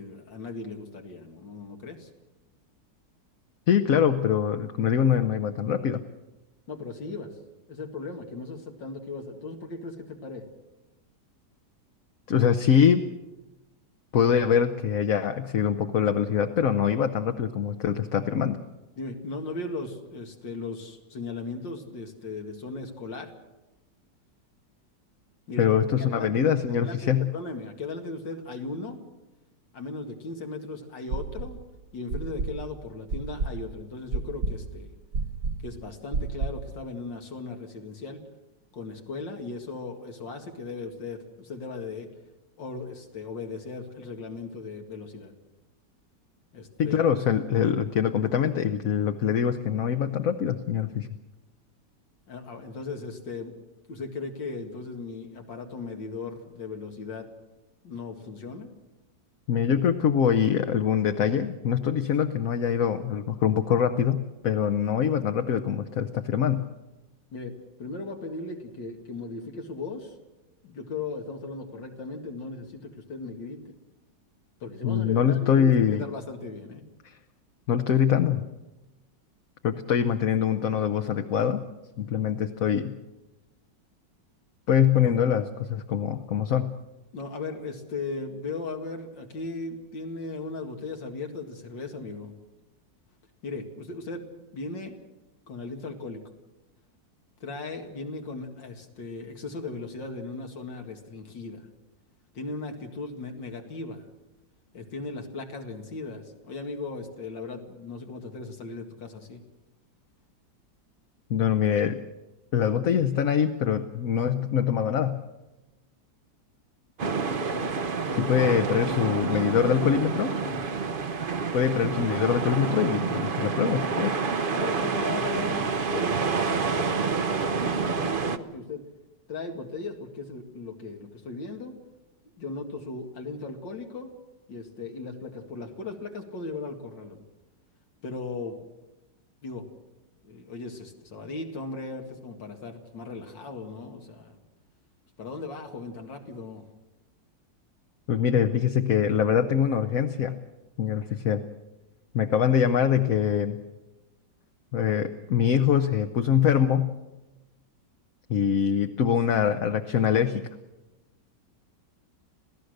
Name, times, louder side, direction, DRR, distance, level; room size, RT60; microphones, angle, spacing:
voice 1, 0.0-2.1 6.7-7.3 7.7-10.5 19.0-23.3 25.5-25.7 26.0-29.0 29.7-31.6 31.9-34.9 35.6-38.2 38.7-42.1 42.6-45.3 46.5-47.0 52.3-53.6 53.9-57.3 57.8-58.7 67.3-70.1 70.6-73.7 74.6-76.8 87.1-92.3 93.4-94.3 94.5-94.9 95.5-96.2 97.4-101.7 102.3-104.0 104.7-109.4 117.5-117.8 118.1-119.9 120.3-120.6 124.5-128.8 129.3-131.8 132.4-134.1 134.5-137.2 138.0-138.6 139.4-139.6 140.2-144.4 145.2-146.7, left 3 dB, 85° left, 4 dB, 2.8 m, -37 dB
voice 2, 3.7-6.0 12.3-13.0 14.1-18.6 25.6-27.3 46.8-51.1 59.5-66.7 74.8-76.0 77.1-77.2 77.7-78.5 79.6-81.6 82.0-82.9 84.7-86.7 111.3-112.0 112.5-115.2 118.2-120.3 121.5-124.1 148.1-150.4 150.8-151.4 152.1-153.6 154.7-156.9 158.3-160.4, left 8 dB, 55° left, 7 dB, 1.1 m, -24 dB
sound 1, 31.1-31.7 32.1-36.7, right 3 dB, 75° right, 2.6 m, -31 dB
sound 2, 117.0-128.4, right 5 dB, 50° right, 0.6 m, -28 dB
26.5 x 17.0 x 6.6 m, 1.1 s
omnidirectional pair, 1.9 m